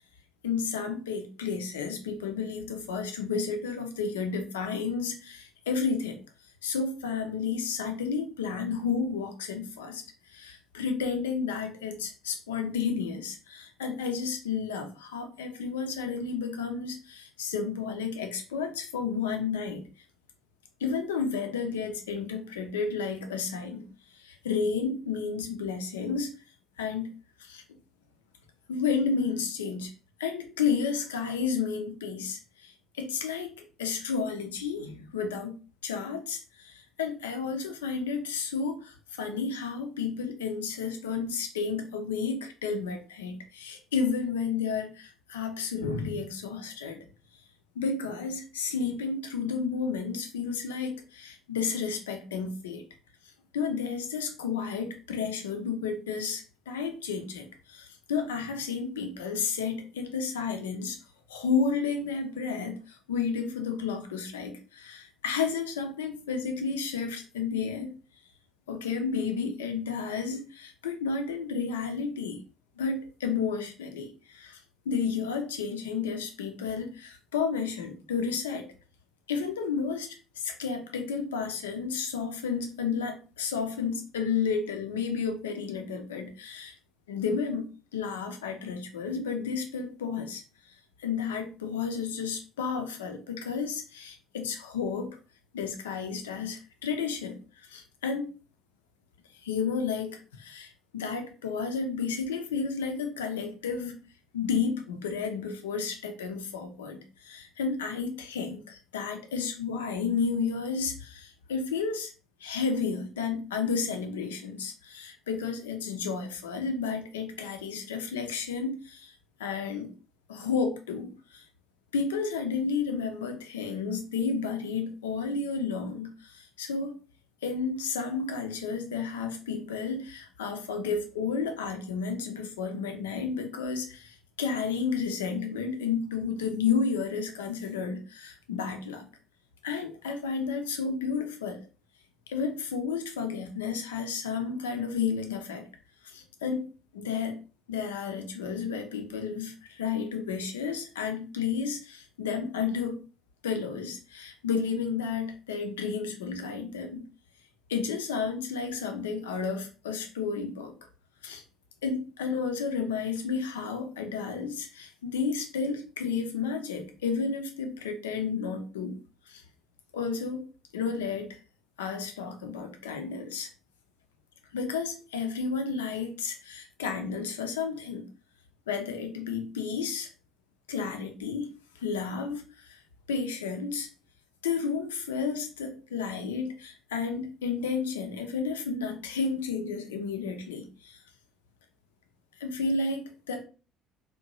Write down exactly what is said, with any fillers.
In some pa- places, people believe the first visitor of the year defines everything. So families subtly plan who walks in first, pretending that it's spontaneous. And I just love how everyone suddenly becomes symbolic experts for one night. Even the weather gets interpreted like a sign. Rain means blessings, and wind means change, and clear skies mean peace. It's like astrology without charts. And I also find it so funny how people insist on staying awake till midnight, even when they are absolutely exhausted. Because sleeping through the moments feels like disrespecting fate. You know, there's this quiet pressure to witness time changing. You know, I have seen people sit in the silence, holding their breath, waiting for the clock to strike, as if something physically shifts in the air. Okay, maybe it does, but not in reality, but emotionally. The year changing gives people permission to reset. Even the most skeptical person softens a, li- softens a little, maybe a very little bit. They may laugh at rituals, but they still pause. And that pause is just powerful because it's hope disguised as tradition. And you know, like that pause, it basically feels like a collective deep breath before stepping forward. And I think that is why New Year's, it feels heavier than other celebrations, because it's joyful but it carries reflection and hope too. People suddenly remember things they buried all year long. So, in some cultures, they have people uh, forgive old arguments before midnight because carrying resentment into the new year is considered bad luck. And I find that so beautiful. Even forced forgiveness has some kind of healing effect. And there there are rituals where people write wishes and place them under pillows, believing that their dreams will guide them. It just sounds like something out of a storybook. It, and also reminds me how adults, they still crave magic even if they pretend not to. Also, you know, let us talk about candles, because everyone lights candles for something, whether it be peace, clarity, love, patience. The room fills the light and intention, even if nothing changes immediately. I feel like the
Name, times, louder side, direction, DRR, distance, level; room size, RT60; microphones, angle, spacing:
voice 1, 0.4-6.2 6.6-19.8 20.8-23.9 24.1-26.3 26.8-27.1 27.4-27.6 28.7-29.9 30.2-35.6 35.8-47.0 47.8-52.8 53.5-61.0 61.3-67.9 68.7-72.4 72.8-74.6 74.9-78.7 79.3-86.8 87.1-90.4 91.0-95.2 95.5-98.3 99.4-104.0 104.3-112.1 112.4-119.1 119.4-119.9 120.3-121.5 121.9-126.9 127.4-139.1 139.6-141.6 142.3-145.6 146.0-146.6 146.9-147.4 147.7-153.0 153.4-157.0 157.7-160.7 161.2-161.4 161.8-169.0 169.3-169.4 169.9-170.4 170.7-171.3 171.8-173.5 174.5-178.0 178.7-180.1 180.7-181.5 181.8-182.8 183.1-183.9 184.4-191.0 192.4-193.4, left 5 dB, 75° left, 6 dB, 0.4 m, -32 dB
2.7 x 2.1 x 2.9 m, 0.35 s
figure-of-eight pair, 55°, 0 cm